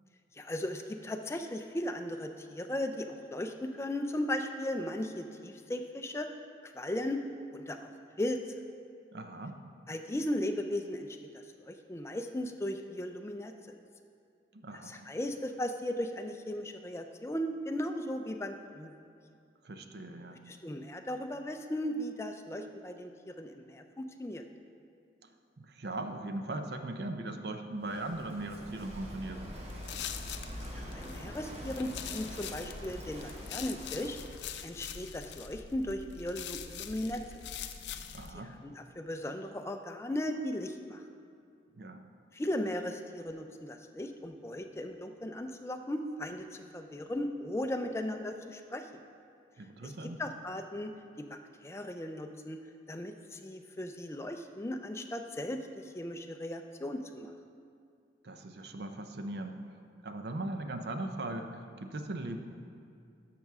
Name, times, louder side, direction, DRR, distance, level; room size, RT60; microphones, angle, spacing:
voice 1, 0.3-6.3 6.6-7.2 7.5-7.9 8.2-8.6 9.9-11.2 11.7-13.5 14.8-18.9 20.5-24.4 30.7-34.2 34.6-37.5 38.5-41.0 42.3-49.0 49.8-49.9 50.2-50.9 51.3-52.6 52.9-57.3, left 1 dB, 15° left, 5 dB, 0.4 m, -37 dB
voice 2, 9.1-9.6 14.5-15.0 19.6-20.4 25.6-29.4 38.1-38.5 41.8-42.0 49.6-50.2 58.2-59.6 60.0-62.4, right 2 dB, 65° right, 6 dB, 0.6 m, -39 dB
Walk footsteps / Wind / Waves surf, 27.8-34.4, equal, 35° right, 1.0 m, -45 dB
sound 1, 29.7-38.3, left 7 dB, 80° left, 0.4 m, -43 dB
12.0 x 6.0 x 3.6 m, 2.4 s
head